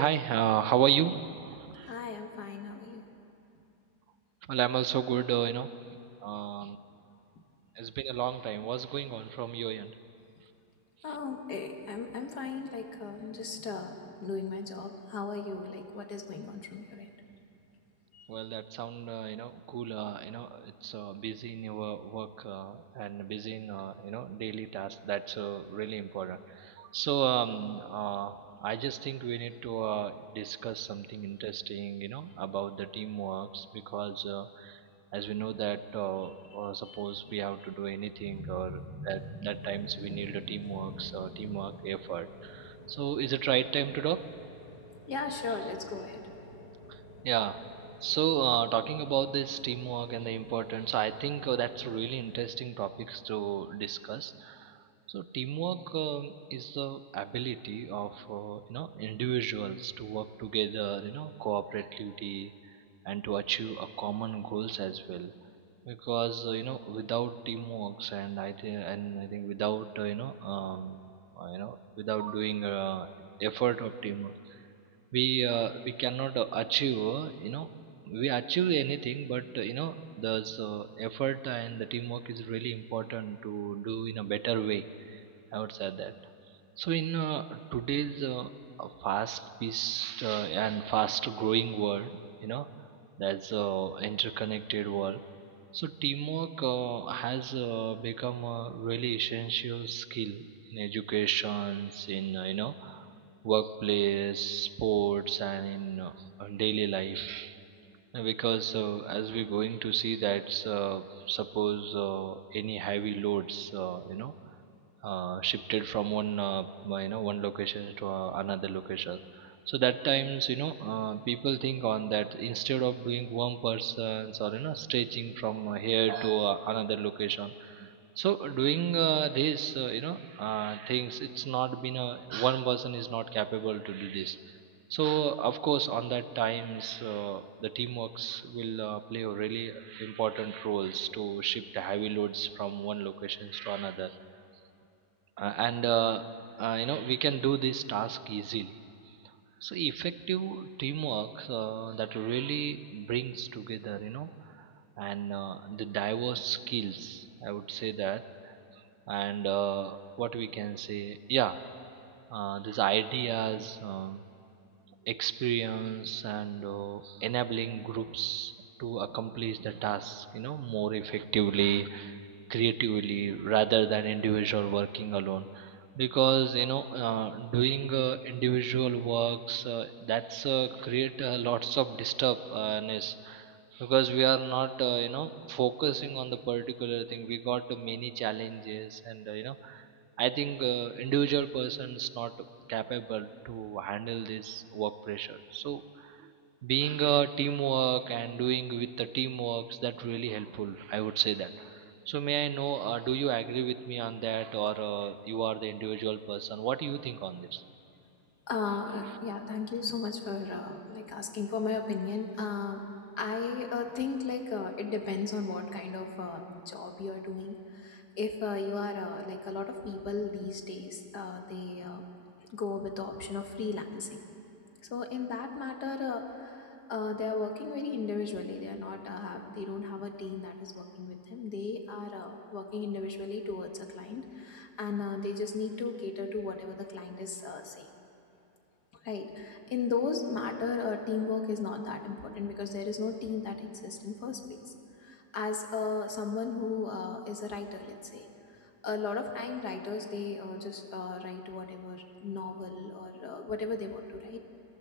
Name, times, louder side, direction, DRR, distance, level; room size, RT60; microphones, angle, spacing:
voice 1, 0.0-1.9 4.5-5.7 6.2-6.8 7.8-9.9 18.3-34.8 35.1-44.3 46.9-47.0 47.2-47.6 48.0-54.8 55.1-62.5 63.0-65.3 65.9-71.0 71.3-73.1 73.4-74.6 75.1-77.7 78.0-85.2 85.5-86.1 86.8-88.5 88.8-92.7 93.2-95.2 95.7-103.1 103.4-107.6 108.1-114.3 115.0-134.6 134.9-144.2 145.4-146.3 146.6-148.8 149.6-154.7 155.0-158.5 159.1-161.6 162.3-164.2 165.0-168.5 168.8-172.2 172.5-189.9 190.2-192.3 192.7-196.3 196.6-201.8 202.1-207.6, right 11 dB, 60° right, 13 dB, 0.9 m, -32 dB
voice 2, 1.9-3.1 11.0-17.1 18.1-18.3 36.8-37.3 38.2-41.7 45.1-46.2 208.5-212.8 213.2-222.0 222.5-224.2 224.9-237.9 239.0-244.6 245.0-248.3 248.6-254.4, left 4 dB, 75° left, 4 dB, 2.1 m, -36 dB
sound 1, 39.6-52.5, left 1 dB, 25° left, 1.4 m, -51 dB
24.5 x 16.5 x 7.3 m, 2.7 s
omnidirectional pair, 1.7 m